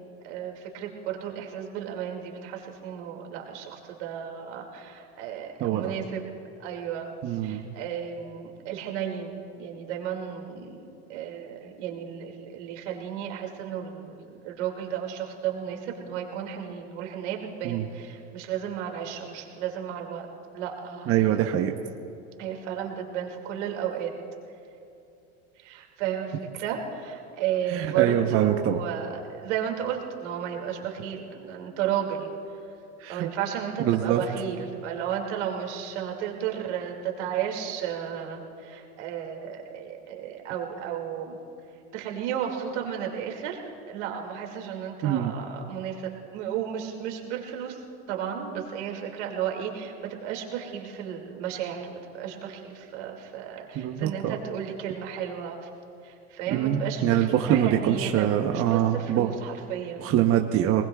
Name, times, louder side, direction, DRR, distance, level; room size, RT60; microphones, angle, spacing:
voice 1, 0.2-6.3 6.6-20.3 20.5-21.4 22.4-24.1 25.6-32.6 33.1-41.4 41.9-43.6 43.9-47.8 48.1-55.7 56.0-60.1, right 9 dB, 80° right, 2 dB, 2.5 m, -33 dB
voice 2, 5.6-5.9 7.2-7.6 17.6-17.8 21.1-21.7 27.7-28.8 33.0-33.3 33.8-34.2 45.0-45.3 53.7-54.4 56.5-59.3 60.0-60.8, right 11 dB, 40° right, 3 dB, 0.9 m, -24 dB
26.0 x 19.5 x 2.4 m, 2.7 s
supercardioid pair, 115°, 34 cm